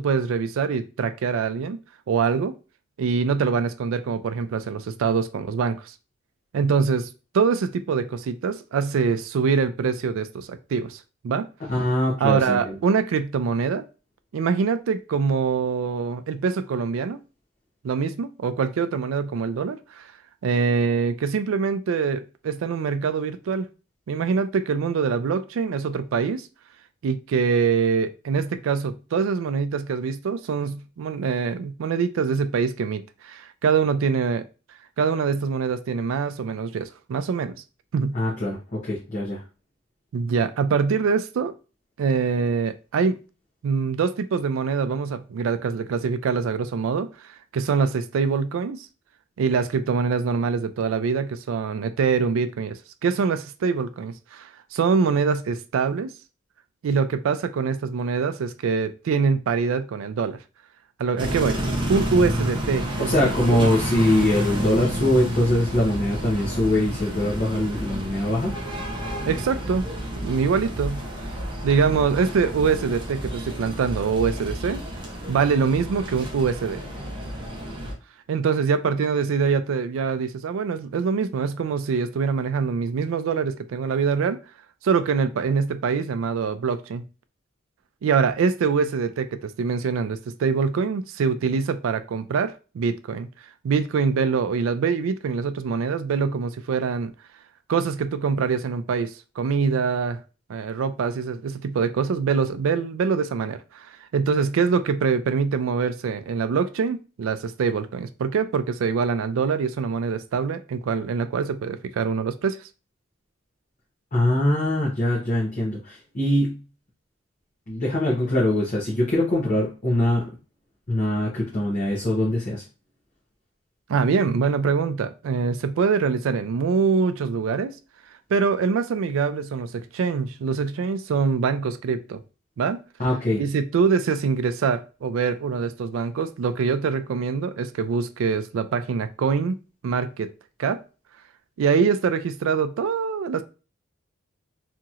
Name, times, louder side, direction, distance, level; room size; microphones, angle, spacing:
voice 1, 0.0-1.8 2.1-2.6 3.0-5.9 6.5-7.1 7.3-11.5 12.2-13.8 14.3-17.2 17.8-20.1 20.4-23.7 24.1-26.5 27.0-34.4 35.0-37.5 37.9-38.2 40.1-41.5 42.0-43.2 43.6-47.1 47.5-48.9 49.4-56.1 56.8-60.4 61.0-61.6 61.9-63.1 63.5-63.7 69.2-69.8 70.2-71.1 71.6-74.8 75.3-76.8 78.3-84.4 84.8-87.0 88.0-93.3 93.6-97.1 97.7-100.2 100.5-103.9 104.1-112.6 123.9-127.7 128.3-132.2 132.6-132.8 133.4-139.6 139.8-140.3 140.6-140.8 141.6-143.4, right 5 dB, 75° right, 0.3 m, -24 dB
voice 2, 11.7-12.8 38.1-39.4 63.1-68.5 114.1-116.6 117.7-120.2 120.9-122.6 133.0-133.4, left 1 dB, 40° left, 0.8 m, -23 dB
sound 1, 61.2-77.9, right 1 dB, 25° right, 0.6 m, -30 dB
2.9 x 2.8 x 2.4 m
head